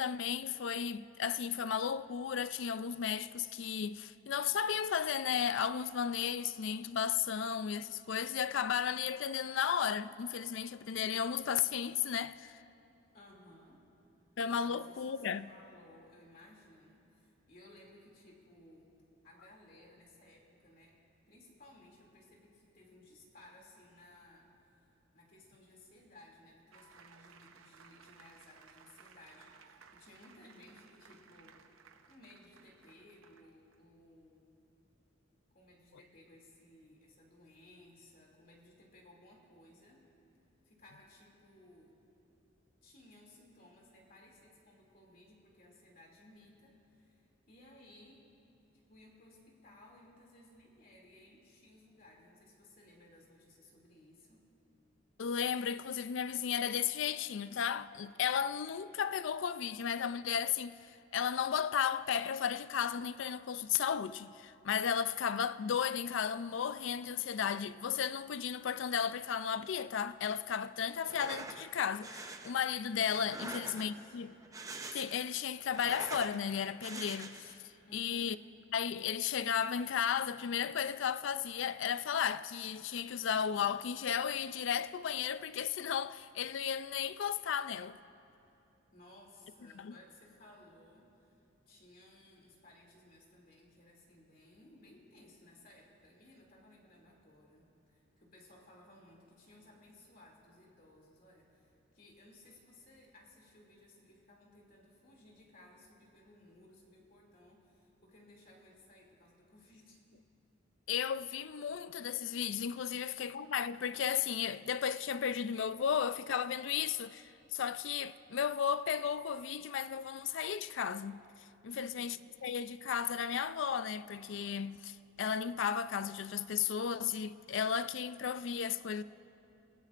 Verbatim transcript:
também foi, assim, foi uma loucura. Tinha alguns médicos que não sabiam fazer, né, alguns maneios, que nem intubação e essas coisas, e acabaram ali aprendendo na hora. Infelizmente, aprenderam em alguns pacientes, né? Aham. Foi uma Nossa, isso que você loucura. falou, eu imagino. E eu lembro que, tipo, a galera nessa época, né? Principalmente eu percebi que teve um disparo, assim, na, na questão de ansiedade, né? Do transtorno de, de generalizado de ansiedade. E tinha muita gente que, tipo, com medo de ter pego, ou com medo de ter pego esse, essa doença, com medo de ter pego alguma coisa, ficava, tipo, tinham sintomas, né, parecidos com o do Covid, porque a ansiedade imita, e aí, tipo, iam pro hospital e muitas vezes nem era, e aí enchia os lugares. Não sei se você lembra das notícias sobre isso. Lembro, inclusive, minha vizinha era desse jeitinho, tá? Ela nunca pegou Covid, mas a mulher, assim, ela não botava o pé pra fora de casa nem pra ir no posto de saúde. Mas ela ficava doida em casa, morrendo de ansiedade. Você não podia ir no portão dela porque ela não abria, tá? Ela ficava trancafiada dentro de casa. O marido dela, infelizmente, ele tinha que trabalhar fora, né? Ele era pedreiro. E aí ele chegava em casa, a primeira coisa que ela fazia era falar que tinha que usar o álcool em gel e ir direto pro banheiro, porque senão ele não ia nem encostar nela. Nossa, agora que você falou, tinha uns parentes meus também que era assim, bem, bem tenso nessa época. Menina, eu tava lembrando agora que o pessoal falava muito que tinha os abençoados dos idosos, olha, que eu não sei se você assistiu o vídeo assim, que eles ficavam tentando fugir de casa, subir pelo muro, subir o portão, porque não deixavam eles sair por causa do Covid. Eu vi muito desses vídeos, inclusive eu fiquei com raiva, porque assim, eu- depois que tinha perdido meu avô, eu ficava vendo isso. Só que meu avô pegou o Covid, mas meu avô não saía de casa. Infelizmente, quem saía de casa era minha avó, né? Porque ela limpava a casa de outras pessoas e ela quem provia as coisas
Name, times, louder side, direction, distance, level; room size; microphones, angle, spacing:
voice 1, 0.0-12.6 14.4-15.5 55.2-74.3 74.9-77.6 77.9-78.4 78.7-88.0 89.7-89.9 110.9-129.0, left 8 dB, 65° left, 0.4 m, -34 dB
voice 2, 13.1-13.8 14.6-18.9 19.2-21.0 21.3-24.5 25.1-31.6 32.1-34.5 35.5-40.0 40.6-42.0 42.8-48.3 48.7-54.5 73.4-74.4 77.9-78.3 88.9-91.4 91.7-110.0 121.7-122.4, left 1 dB, 45° left, 2.6 m, -60 dB
sound 1, 26.7-33.8, right 6 dB, 80° right, 0.8 m, -60 dB
sound 2, 71.0-71.6 72.0-72.5 73.2-74.0 74.4-75.3 75.6-76.4 76.8-77.6, right 3 dB, 15° right, 0.7 m, -45 dB
30.0 x 17.5 x 2.5 m
head